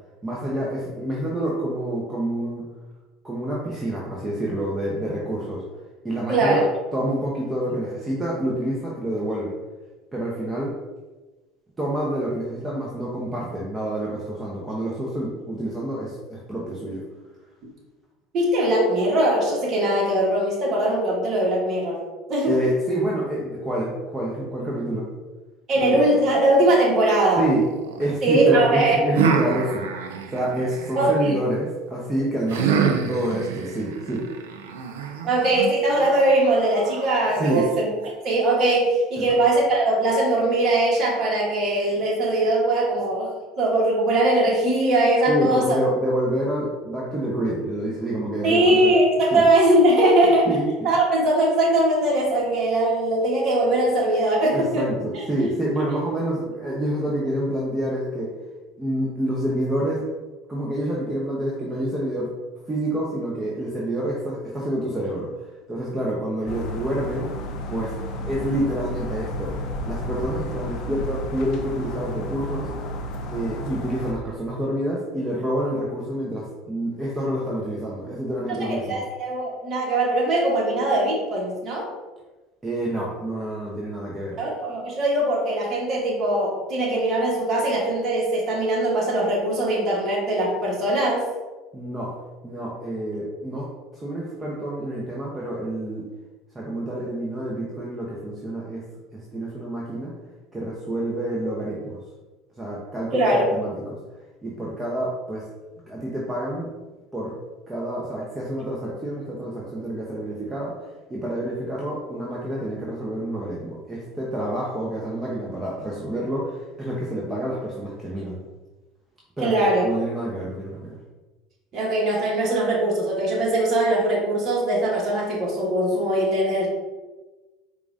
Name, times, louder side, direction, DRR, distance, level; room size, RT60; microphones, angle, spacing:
voice 1, 0.2-2.7 3.2-5.6 6.0-6.6 6.9-9.5 10.1-10.7 11.8-17.0 22.4-25.1 25.8-26.0 27.4-27.6 28.0-34.3 37.4-37.7 39.2-39.3 45.3-48.9 49.3-49.5 50.5-50.9 54.5-58.3 58.8-60.0 60.5-62.3 62.7-65.3 65.7-67.3 67.7-68.0 68.3-69.5 69.8-72.7 73.3-79.0 82.6-84.4 91.7-92.1 92.4-93.7 94.0-96.1 96.5-98.8 99.1-100.1 100.5-102.0 102.6-104.0 104.4-105.4 105.9-106.7 107.1-107.3 107.7-110.7 111.1-118.4 119.4-121.0, right 1 dB, 20° right, -4 dB, 0.8 m, -28 dB
voice 2, 6.3-6.7 18.3-22.0 22.3-22.6 25.7-27.4 28.2-29.0 31.0-31.4 35.2-37.9 38.2-45.8 48.4-50.5 50.8-54.9 55.1-55.5 78.9-81.9 84.4-91.3 103.1-103.4 119.4-119.8 121.7-126.7, right 1 dB, 50° right, -3 dB, 1.2 m, -21 dB
sound 1, 25.9-28.1 29.1-31.2 32.5-38.1, right 7 dB, 80° right, 0.3 m, -28 dB
sound 2, 66.5-74.1, left 1 dB, 55° left, 0.5 m, -32 dB
4.7 x 2.4 x 2.6 m, 1.2 s
hypercardioid pair, 80°, 0 cm